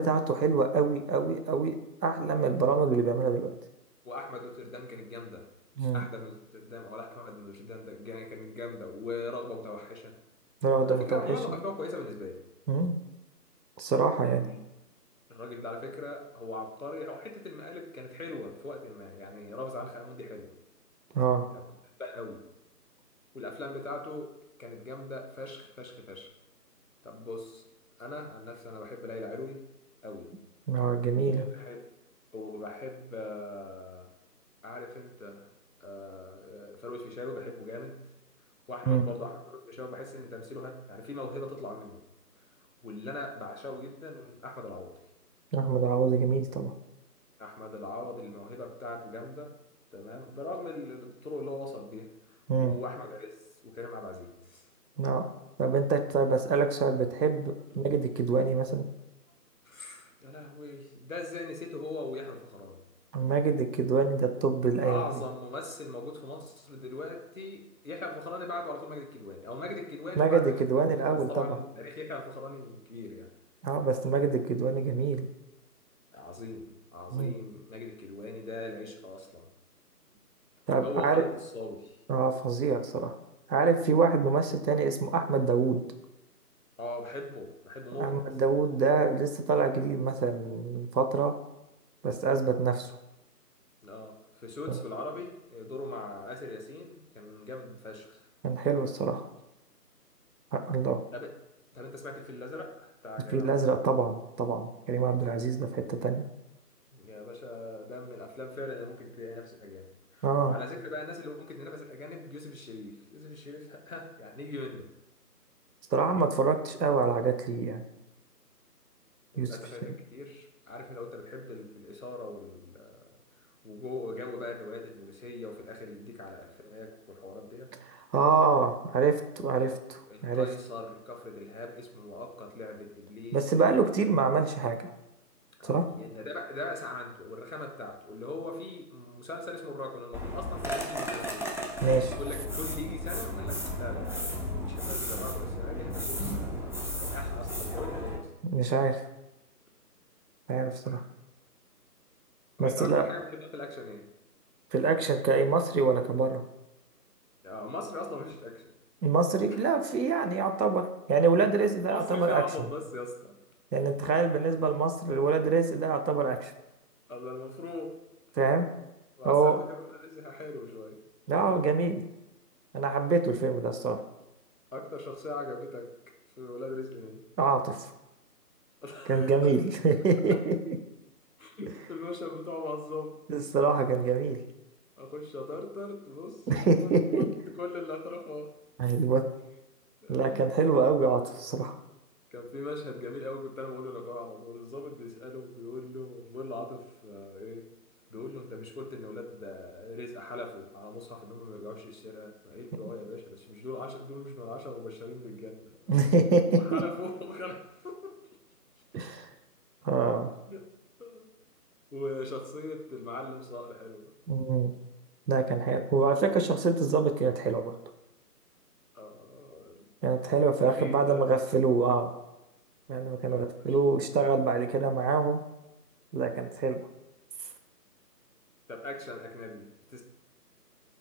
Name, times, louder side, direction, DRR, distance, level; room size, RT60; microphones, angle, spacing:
voice 1, 0.0-1.7 2.0-3.5 5.8-6.0 10.6-11.4 12.7-13.0 13.8-14.5 21.1-21.5 30.7-31.4 38.9-39.1 45.5-46.7 52.5-52.8 55.0-55.2 55.6-58.8 63.1-65.0 70.2-71.5 73.6-75.3 77.1-77.3 80.7-81.2 82.1-83.2 83.5-85.8 88.0-91.3 92.0-92.9 94.7-94.8 98.4-99.2 100.5-101.0 103.3-106.2 110.2-110.6 115.9-117.8 119.4-119.5 119.8-119.9 128.1-130.5 133.3-134.9 135.6-135.9 141.8-142.2 148.4-149.0 150.5-151.0 152.6-153.1 154.7-156.4 159.0-162.7 163.7-166.5 168.4-168.7 169.2-169.5 171.3-172.0 172.7-174.0 177.4-177.9 179.1-180.8 183.3-184.4 186.5-187.2 188.8-189.2 190.1-191.8 205.9-206.8 208.9-209.3 209.8-210.3 214.3-214.7 215.3-217.7 220.0-222.1 222.9-225.4 226.1-226.8, right 4 dB, 85° right, 7 dB, 0.6 m, -26 dB
voice 2, 4.0-5.5 5.9-10.1 10.9-12.4 14.4-14.6 15.3-20.5 21.5-21.6 22.0-22.4 23.3-24.3 24.6-26.3 27.0-27.7 28.0-29.6 30.0-30.3 31.2-31.9 32.3-34.1 34.6-35.5 35.8-38.0 38.7-42.0 42.8-44.9 47.4-49.5 49.9-53.3 53.6-54.7 59.7-62.8 64.8-71.0 71.3-73.3 76.1-79.5 80.8-82.0 86.8-88.2 93.8-98.3 101.1-101.3 101.7-103.7 106.9-109.9 110.1-114.9 119.3-123.0 123.6-127.7 129.6-129.7 130.1-133.6 134.0-134.1 135.6-141.5 142.2-148.3 150.8-151.0 152.6-154.0 157.4-158.7 159.5-159.7 161.9-163.3 167.1-167.9 169.2-171.0 174.7-175.9 176.4-177.2 178.8-179.5 181.4-183.2 185.0-188.5 190.0-190.5 192.3-197.7 198.1-208.2 210.5-210.6 211.0-211.3 211.9-214.1 218.9-219.9 220.8-221.2 223.2-223.5 223.9-224.3 228.7-230.0, left 2 dB, 55° left, 2 dB, 0.5 m, -40 dB
sound 1, 140.1-148.2, left 1 dB, 5° right, 0.3 m, -34 dB
4.1 x 2.5 x 2.3 m, 0.91 s
figure-of-eight pair, 170°, 49 cm